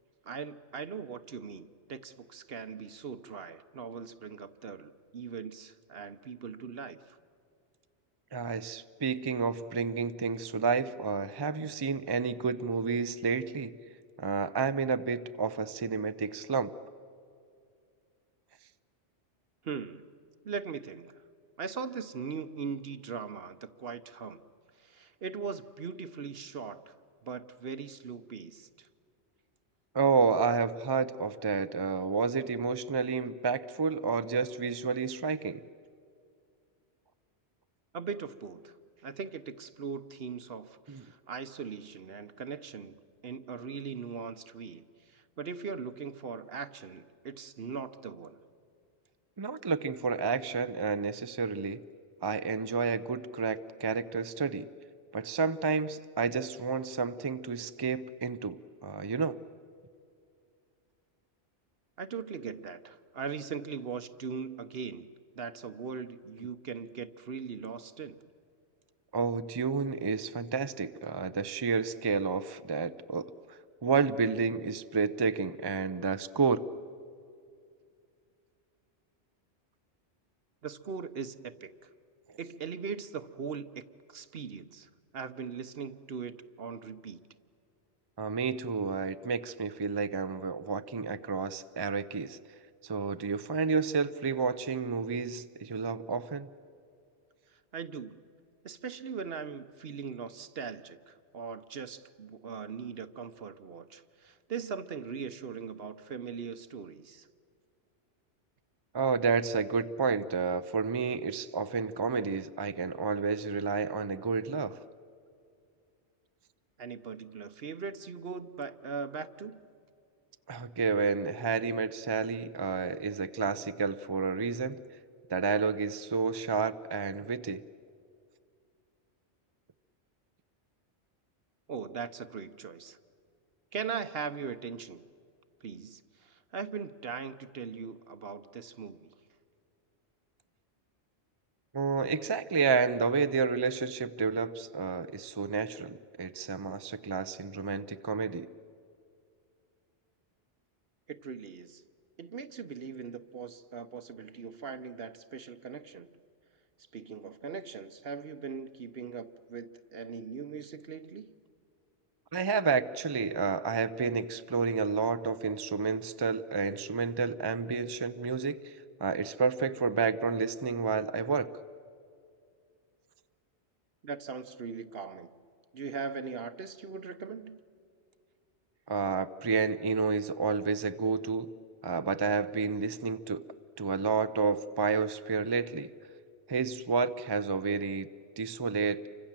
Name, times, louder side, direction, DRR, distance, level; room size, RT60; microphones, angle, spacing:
voice 1, 0.2-7.2 19.6-20.1 20.4-21.2 21.6-24.4 24.8-26.9 27.2-28.9 37.9-43.0 43.2-48.4 62.0-68.2 80.6-81.9 82.4-83.8 84.1-87.2 97.7-98.2 98.6-107.3 116.8-119.6 131.7-133.0 133.7-135.0 135.6-139.1 151.1-151.8 152.2-156.1 156.9-161.3 174.0-175.3 175.7-177.6, right 6 dB, 60° right, 12 dB, 1.1 m, -40 dB
voice 2, 8.3-13.7 14.2-16.7 29.9-35.6 40.9-41.0 49.4-51.8 52.2-54.7 55.1-59.4 69.1-73.3 73.8-76.6 88.2-92.4 92.8-96.5 108.9-114.8 120.5-124.8 125.3-127.6 141.7-148.5 162.3-168.7 169.0-171.5 178.9-181.5 181.8-183.4 183.8-185.9 186.5-188.1 188.4-189.0, right 5 dB, 30° right, 11 dB, 0.5 m, -30 dB
29.0 x 25.0 x 7.4 m, 2.3 s
omnidirectional pair, 1.2 m